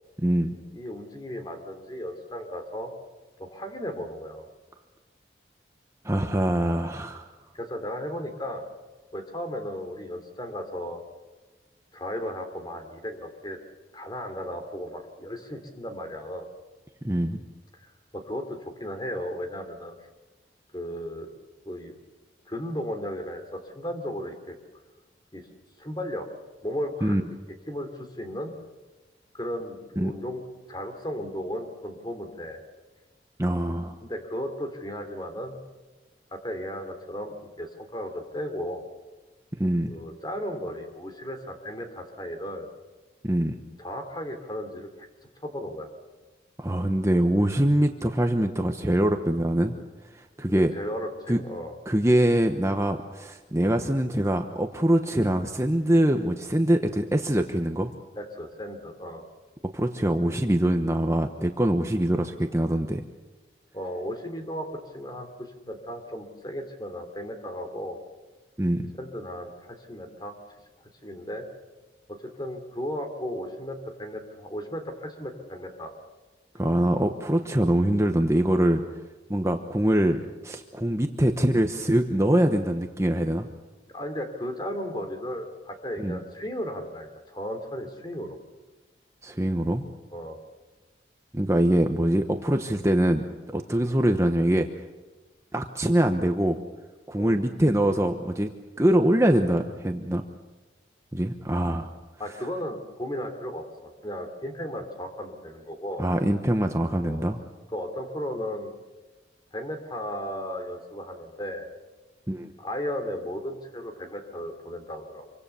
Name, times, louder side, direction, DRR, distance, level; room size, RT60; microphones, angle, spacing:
voice 1, 0.2-0.5 6.0-7.3 17.0-17.4 27.0-27.2 30.0-30.1 33.4-33.9 39.6-39.9 43.2-43.6 46.6-49.8 50.1-50.7 51.3-51.4 51.9-57.9 59.7-63.0 68.6-68.9 76.6-78.8 79.3-83.5 86.0-86.2 89.2-89.8 91.3-94.7 95.5-96.6 97.1-98.5 98.8-100.2 101.1-101.9 106.0-107.4 112.3-112.5, right 1 dB, 15° right, 5 dB, 1.0 m, -23 dB
voice 2, 0.7-2.9 3.4-4.5 7.5-8.6 9.1-11.0 11.9-13.6 13.9-16.5 17.8-20.0 20.7-21.3 21.6-21.9 22.5-24.5 25.3-25.4 25.8-26.3 26.6-27.2 27.7-28.5 29.3-30.4 30.7-32.6 34.0-35.6 36.3-38.8 39.9-42.7 43.8-45.1 45.4-45.9 47.2-47.3 50.5-51.7 58.2-59.2 63.7-68.0 68.9-70.3 71.0-71.4 72.1-75.9 83.9-88.4 90.1-90.4 97.2-97.4 102.2-106.1 107.0-107.3 107.7-108.7 109.5-111.7 112.6-115.3, equal, 25° left, 6 dB, 3.1 m, -35 dB
26.5 x 24.5 x 7.0 m, 1.2 s
head